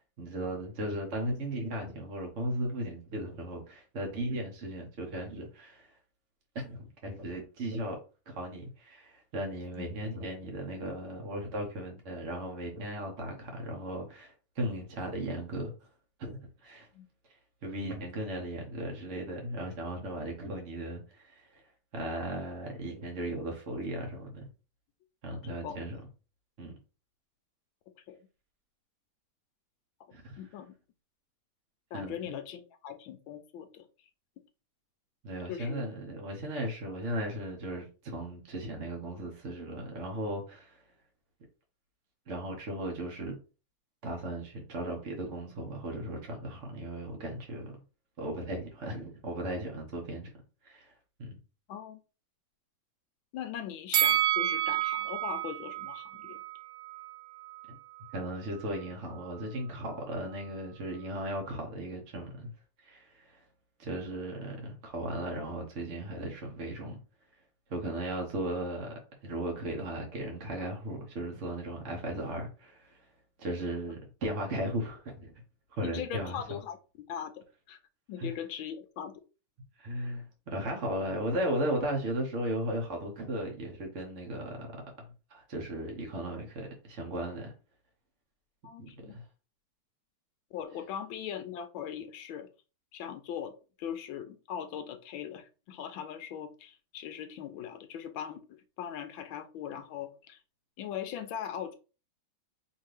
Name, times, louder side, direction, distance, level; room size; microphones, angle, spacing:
voice 1, 0.2-5.9 6.5-8.0 8.3-15.7 16.2-16.9 17.6-21.5 21.9-24.5 25.2-26.0 26.6-26.8 30.1-30.4 31.9-32.2 35.2-40.8 42.3-43.4 44.0-47.7 48.2-50.3 50.6-50.9 51.2-51.4 58.1-62.5 62.8-63.4 63.8-67.0 67.7-68.9 69.2-73.0 73.4-75.3 75.7-76.6 78.2-78.3 79.8-84.8 85.3-87.5 88.8-89.2, right 1 dB, 45° right, 1.0 m, -36 dB
voice 2, 25.3-25.8 28.1-28.3 30.4-30.8 31.9-33.8 35.5-35.9 51.7-52.0 53.3-56.4 75.8-76.8 77.1-77.8 78.1-79.1 88.6-89.2 90.5-92.5 92.9-98.4 98.8-100.4 100.8-101.7, left 9 dB, 75° left, 1.2 m, -40 dB
Bell, 53.9-57.1 57.5-57.6, right 12 dB, 75° right, 1.1 m, -29 dB
5.1 x 2.7 x 3.3 m
omnidirectional pair, 2.4 m